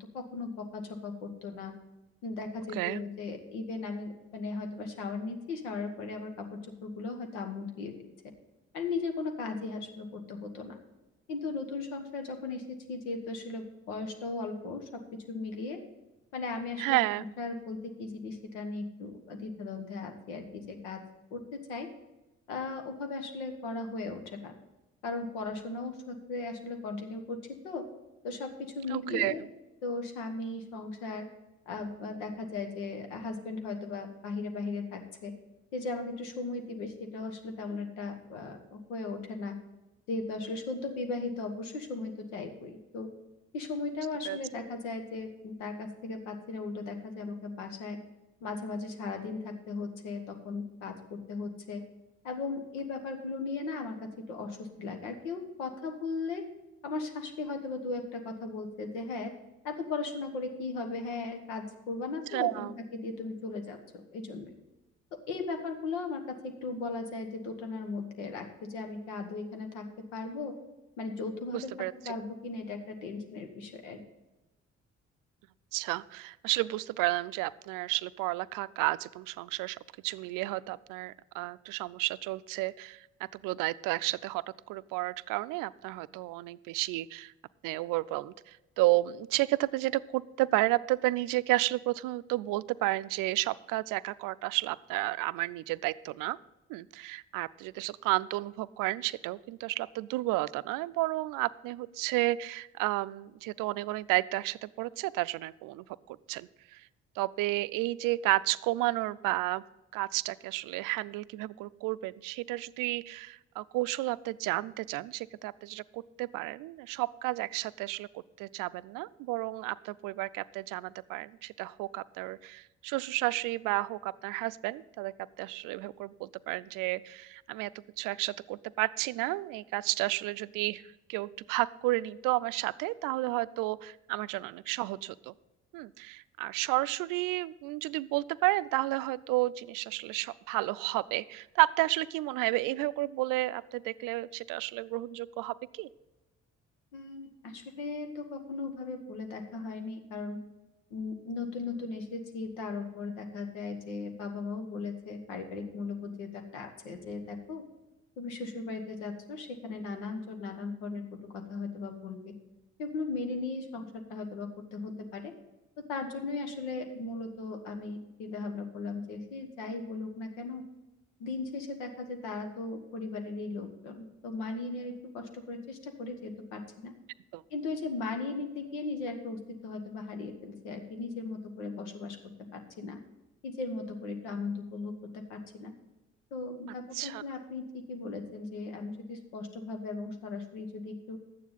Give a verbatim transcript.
তো কখনো বকাঝকা করত না। দেখা যেত ওকে। যে ইভেন আমি মানে হয়তোবা শাওয়ার নিচ্ছি, শাওয়ারের পরে আমার কাপড়-চোপড়গুলোও হয়তো আম্মু ধুয়ে দিচ্ছে। মানে নিজের কোনো কাজই আসলে করতে হতো না। কিন্তু নতুন সংসারে যখন এসেছি যেহেতু আসলে বয়সটাও অল্প সবকিছু মিলিয়ে মানে আমি আসলে হ্যাঁ, সংসার বলতে কি জিনিস সেটা নিয়ে একটু আ দ্বিধাদ্বন্দ্বে আছি আরকি যে কাজ করতে চাই। আ ওভাবে আসলে করা হয়ে ওঠে না। কারণ পড়াশোনাও সাথে আসলে কন্টিনিউ করছি তো। তো সবকিছু ওকে। মিলিয়ে তো স্বামী, সংসার আ আ দেখা যায় যে হাসব্যান্ড হয়তোবা বাহিরে, বাহিরে থাকছে। সে যে আমাকে একটু সময় দিবে সেটাও আসলে তেমন একটা আ হয়ে ওঠে না। যেহেতু আসলে সদ্য বিবাহিত অবশ্যই সময় তো চাইবই। তো এই সময়টাও বুঝতে আসলে পেরেছি। দেখা যায় যে উম তার কাছ থেকে পাচ্ছি না। উল্টো দেখা যায় আমাকে বাসায় মাঝে, মাঝে সারাদিন থাকতে হচ্ছে, তখন কাজ করতে হচ্ছে। এবং এই ব্যাপারগুলো নিয়ে না আমার কাছে একটু অস্বস্তি লাগে। আর কেউ কথা বললে আমার শাশুড়ি হয়তোবা দুই এক টা কথা বলছে যে, "হ্যাঁ, এত পড়াশোনা করে কি হবে? হ্যাঁ, কাজ করবা না তো? আচ্ছা, ফাঁকি দিয়ে তুমি চলে যাচ্ছ এজন্যই।" তো এই ব্যাপারগুলো আমার কাছে একটু বলা যায় যে দোটানার মধ্যে রাখছে যে আমি কি আদৌ এখানে থাকতে পারবো? মানে যৌথভাবে বুঝতে থাকতে পেরেছি। পারবো কিনা এটা একটা টেনশনের বিষয় আরকি। আচ্ছা। আসলে বুঝতে পারলাম যে আপনার আসলে পড়ালেখা, কাজ এবং সংসার সবকিছু মিলিয়ে হয়তো আপনার আ একটা সমস্যা চলছে। এতগুলো দায়িত্ব একসাথে হঠাৎ করে পড়ার কারণে আপনার হয়তো অনেক বেশি আপনি overwhelmed। তো উম, সেক্ষেত্রে আপনি যেটা করতে পারেন, আপনি আপনার নিজেকে আসলে প্রথমত বলতে পারেন যে সব কাজ একা করাটা আসলে আপনার আমার নিজের দায়িত্ব না। হুম? আর আপনি যদি আসলে ক্লান্ত অনুভব করেন সেটাও কিন্তু আসলে আপনার দুর্বলতা নয়। বরং আপনি হচ্ছে আম যেহেতু অনেক, অনেক দায়িত্ব একসাথে পড়েছে তার জন্য এরকম অনুভব করছেন। তবে এই যে কাজ কমানোর বা কাজটাকে আসলে হ্যান্ডেল কিভাবে করে করবেন সেটার যদি আ কৌশল আপনি জানতে চান, সেক্ষেত্রে আপনি যেটা করতে পারেন, সব কাজ একসাথে আসলে করতে চাবেন না। বরং আপনার পরিবারকে আপনি জানাতে পারেন। সেটা হোক আপনার শ্বশুর-শাশুড়ি বা হোক আপনার হাসব্যান্ড, তাদেরকে আপনি আসলে এভাবে করে বলতে পারেন যে, "আমি এত কিছু একসাথে করতে পারছি না। এই কাজটা আসলে যদি কেউ একটু ভাগ করে নিত আমার সাথে, তাহলে হয়তো আমার জন্য অনেক সহজ হতো।" হুম? আর সরাসরি উম যদি বলতে পারেন তাহলে হয়তো জিনিসটা আসলে স ভালো হবে। তো আপনার আসলে কি মনে হয়? এ এভাবে করে বলে আপনি দেখলে সেটা আসলে গ্রহণযোগ্য হবে কি? উম আসলে তো কখনো ওভাবে বলে দেখা হয়নি। কারণ উম নতুন, নতুন এসেছি তার উপর দেখা যায় যে বাবা-মাও বলেছে পারিবারিক মূল্যবোধ যেহেতু একটা আছে যে, "দেখো তুমি শ্বশুরবাড়িতে যাচ্ছ সেখানে নানানজন নানান ধরনের কটু কথা হয়তোবা বলবে। সেগুলো মেনে নিয়ে সংসারটা হয়তোবা করতে হতে পারে।" তো তার জন্যই আসলে মূলত আমি চিন্তাভাবনা করলাম যে সে যাই বলুক না কেন দিন শেষে দেখা যায় তারা তো পরিবারেরই লোকজন। তো মানিয়ে নেওয়ার একটু কষ্ট করে চেষ্টা করি যেহেতু পারছি না। একদম। কিন্তু এই যে মানিয়ে নিতে গিয়ে নিজের একটা অস্তিত্ব হয়তোবা হারিয়ে ফেলছি আরকি। নিজের মতো করে বসবাস করতে পারছি না। নিজের মতো করে একটু আনন্দ উপভোগ করতে পারছি না। তো ব্যাপারটা আচ্ছা। আসলে আপনি ঠিকই বলেছেন যে আমি যদি স্পষ্টভাবে এবং সরাসরি যদি একটু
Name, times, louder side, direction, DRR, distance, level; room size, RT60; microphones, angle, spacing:
voice 1, 0.1-1.7 2.2-7.9 8.7-10.8 11.3-15.8 16.3-17.0 17.4-21.0 21.3-21.9 22.5-24.5 25.0-27.8 28.2-29.4 29.8-31.3 31.7-35.3 35.7-39.6 40.1-43.1 43.5-48.0 48.4-51.8 52.2-56.4 56.8-59.3 59.6-64.5 65.3-69.9 70.1-70.5 71.0-71.6 72.0-74.0 146.9-150.4 150.9-157.6 158.2-162.3 162.8-165.3 165.9-170.6 171.2-176.9 177.5-182.2 182.5-183.0 183.4-185.7 186.3-191.2, left 3 dB, 80° left, 5 dB, 1.3 m, -37 dB
voice 2, 2.7-3.0 16.8-17.2 28.9-29.3 44.3-44.4 62.3-62.7 71.5-71.9 75.7-79.8 80.0-84.4 84.7-87.3 87.6-96.4 96.7-106.8 107.2-109.6 109.9-118.1 118.4-127.7 128.0-130.8 131.1-135.3 135.7-145.9 177.3-177.4 186.9-187.2, right 19 dB, 65° right, 17 dB, 0.5 m, -32 dB
11.5 x 9.5 x 4.1 m, 1.0 s
hypercardioid pair, 45°, 35 cm